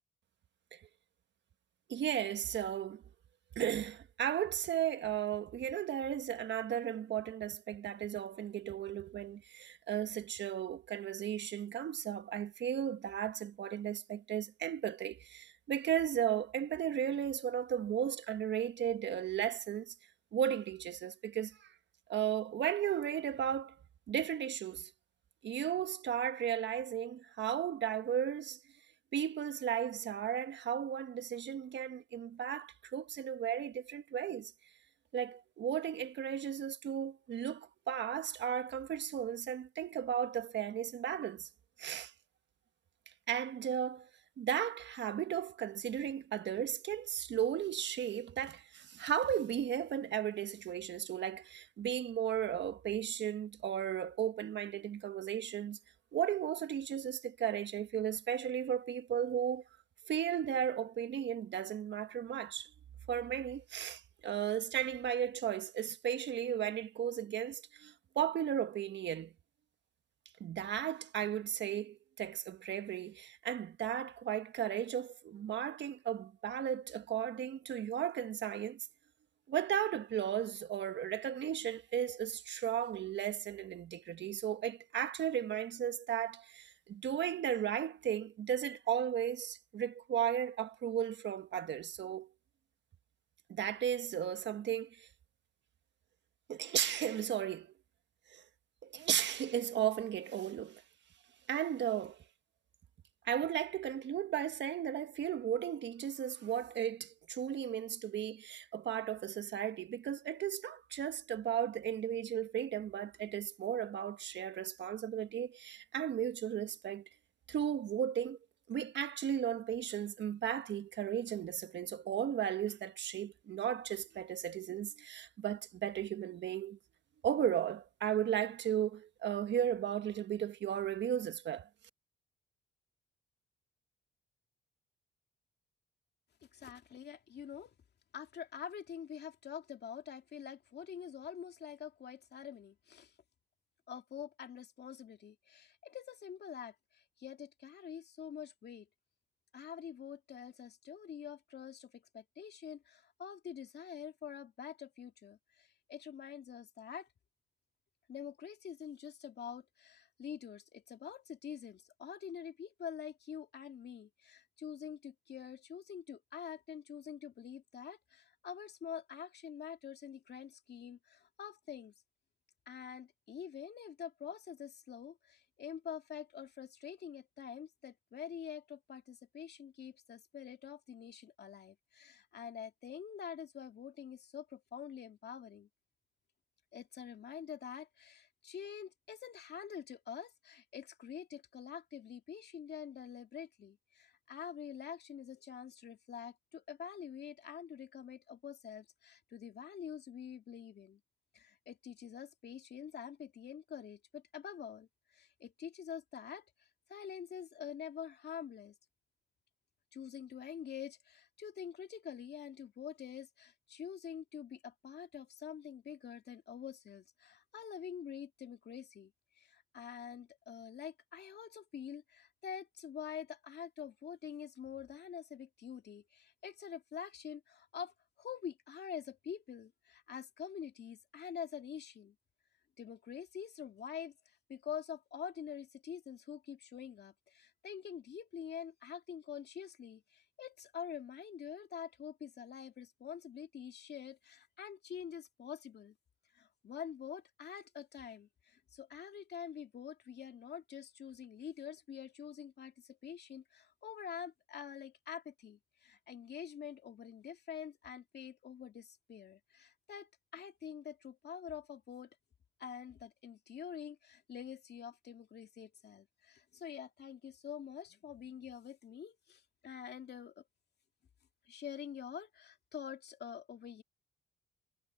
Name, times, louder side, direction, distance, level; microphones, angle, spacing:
voice 1, 1.9-3.0 3.5-19.9 20.3-21.7 22.1-23.8 24.1-24.9 25.4-28.6 29.1-34.5 35.1-41.5 41.8-42.1 43.3-44.1 44.4-55.8 56.1-59.6 60.1-62.7 63.1-69.3 70.4-78.8 79.5-92.3 93.5-95.1 96.5-97.7 98.3-98.4 98.8-100.8 101.5-102.2 103.2-117.1 117.5-118.4 118.7-126.8 127.2-131.7, right 10 dB, 65° right, 1.5 m, -35 dB
voice 2, 136.4-137.8 138.1-143.1 143.9-148.9 149.5-157.1 158.1-171.9 172.7-185.7 186.7-201.0 201.3-206.4 206.9-208.7 209.9-219.1 219.4-232.2 232.8-234.1 234.5-246.0 246.3-262.1 262.6-270.4 271.5-273.8, left 8 dB, 55° left, 2.6 m, -46 dB
cardioid pair, 90°, 20 cm